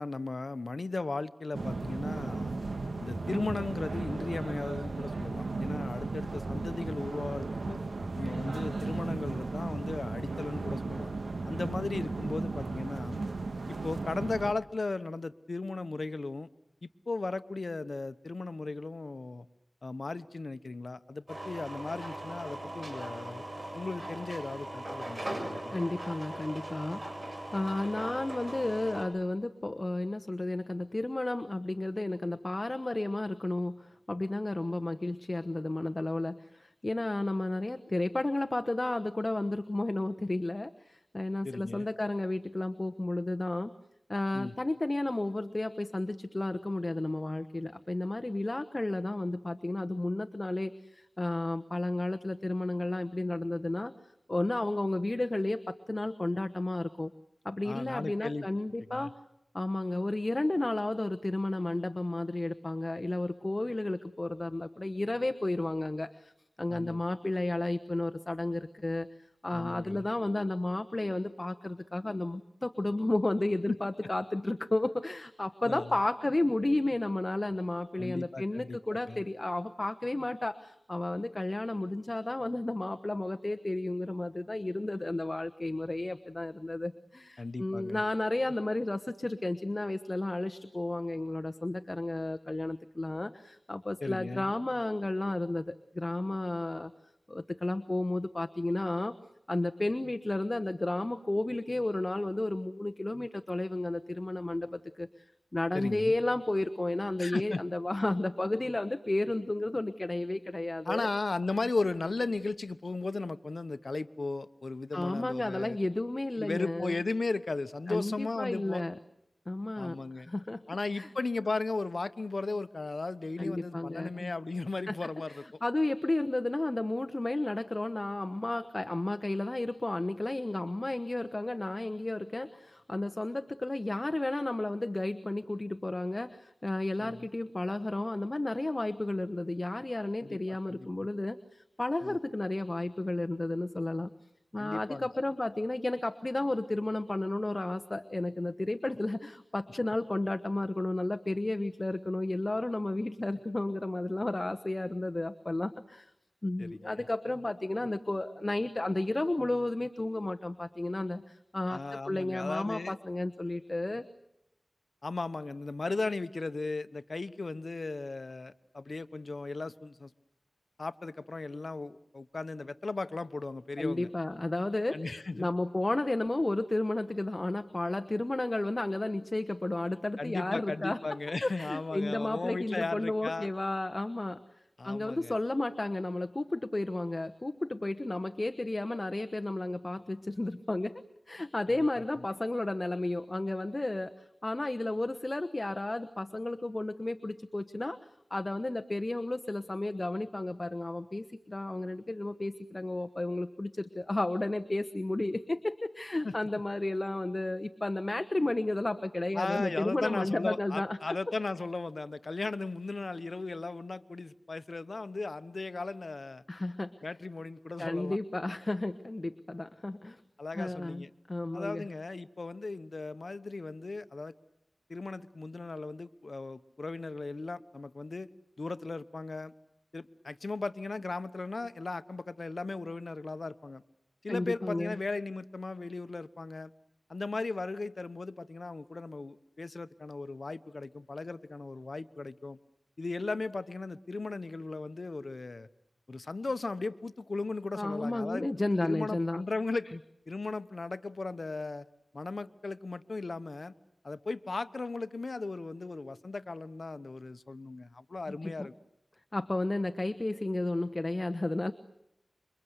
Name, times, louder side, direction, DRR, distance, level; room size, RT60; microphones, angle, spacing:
voice 1, 0.0-2.5 3.0-7.8 8.1-11.1 11.5-13.2 13.7-16.5 16.8-19.5 19.8-23.4 23.7-25.7 41.4-41.9 44.3-44.5 57.6-58.5 58.9-59.1 66.7-67.0 69.5-70.1 75.6-76.0 78.0-79.2 87.4-88.0 94.0-94.5 105.7-106.1 107.2-107.6 110.9-115.8 116.3-118.8 119.8-120.3 120.7-125.6 137.0-137.3 140.2-140.8 142.0-142.2 144.6-145.1 156.6-157.1 161.7-163.0 165.0-170.1 170.8-174.1 174.9-175.5 180.2-183.5 184.8-185.3 192.0-192.3 206.2-206.4 209.3-216.4 217.0-218.2 220.4-221.1 221.5-224.3 224.9-228.3 228.6-229.5 229.9-233.8 234.2-236.7 237.1-242.6 243.0-245.7 246.1-248.5 248.8-249.9 250.3-251.9 252.1-253.7 254.0-258.7, left 3 dB, 70° left, 13 dB, 1.1 m, -36 dB
sound 1, 1.5-14.5, right 3 dB, 85° right, 1.8 m, -35 dB
sound 2, 21.3-29.0, right 1 dB, 40° right, 7.6 m, -40 dB
voice 2, 25.7-43.7 44.1-53.9 54.3-57.1 57.4-59.2 59.5-66.3 66.6-96.9 97.3-99.1 99.5-105.1 105.5-111.1 114.9-117.0 117.9-119.0 119.5-120.6 121.0-121.1 123.4-124.3 124.9-125.0 125.3-144.1 144.5-156.1 156.4-164.0 173.8-175.0 175.3-181.0 181.4-184.4 184.8-191.0 191.3-194.2 194.4-198.0 198.3-211.2 216.5-216.9 217.8-220.2 220.5-221.8 234.3-235.0 247.7-249.4 258.3-258.7 259.3-261.7, left 2 dB, 40° left, 7 dB, 1.1 m, -32 dB
27.5 x 24.5 x 8.2 m, 0.81 s
wide cardioid pair, 55°, 0 cm